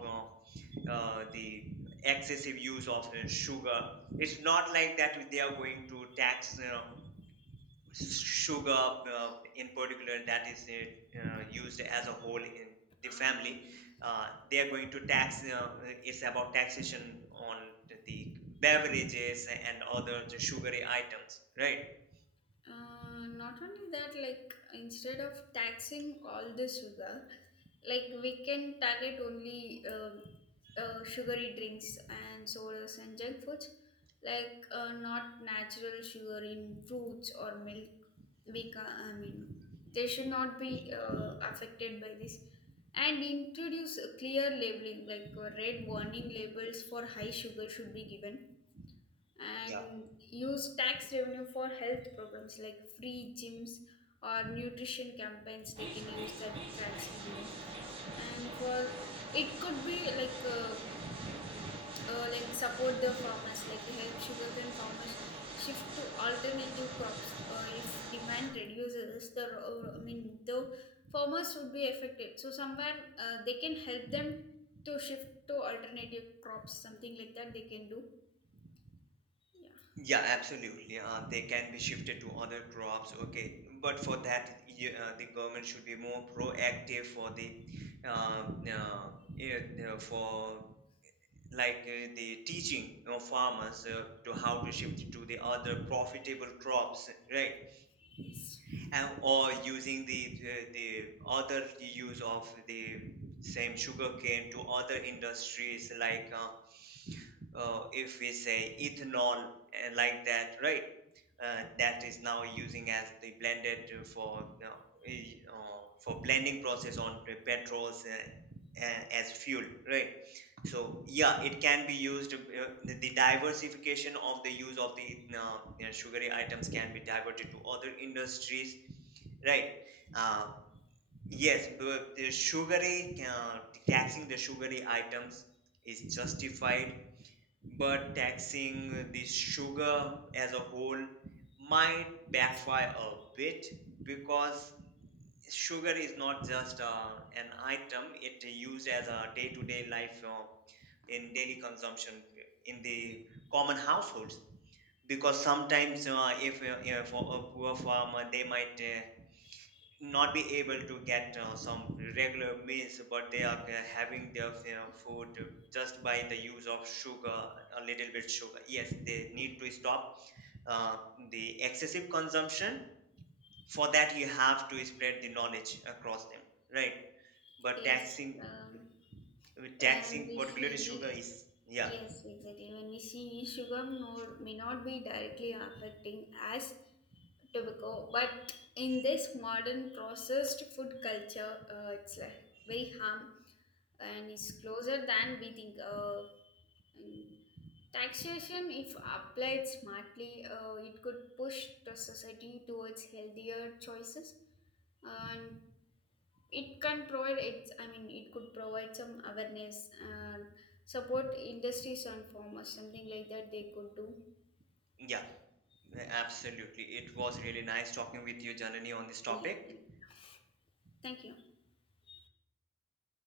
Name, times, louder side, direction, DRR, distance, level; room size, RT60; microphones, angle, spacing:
voice 1, 0.0-7.1 7.9-12.7 13.0-21.8 30.7-30.8 39.2-39.3 41.1-41.2 45.9-46.0 49.6-49.8 58.1-58.2 61.0-61.7 65.3-65.5 74.1-74.2 80.0-90.6 91.5-97.8 98.3-110.8 111.4-118.4 118.7-129.0 129.2-130.5 131.2-135.4 135.9-136.9 137.6-141.1 141.6-144.7 145.5-154.4 155.0-159.0 159.5-159.7 160.0-172.8 173.7-176.4 176.7-176.9 177.6-178.4 179.1-179.2 179.6-181.3 181.7-181.9 188.9-189.0 215.0-215.2 215.9-219.5, right 5 dB, 55° right, 9 dB, 0.6 m, -36 dB
voice 2, 13.0-13.8 22.6-24.4 24.7-27.4 27.8-30.2 30.8-33.7 34.2-37.9 38.5-39.5 39.9-42.4 42.9-48.4 49.4-54.0 54.2-57.5 58.2-58.9 59.3-60.8 62.1-74.4 74.8-78.0 79.5-79.9 98.0-98.6 159.4-159.9 173.5-173.6 177.4-178.0 178.4-178.8 179.8-181.2 181.9-186.7 187.5-192.4 192.7-193.3 194.0-196.3 196.9-197.2 197.9-204.3 205.0-205.5 206.5-214.2 219.3-220.4 221.0-221.4 222.1-222.2, left 3 dB, 30° left, 8 dB, 0.6 m, -40 dB
sound 1, 55.8-68.5, right 2 dB, 30° right, 1.1 m, -44 dB
8.0 x 5.4 x 4.2 m, 0.77 s
head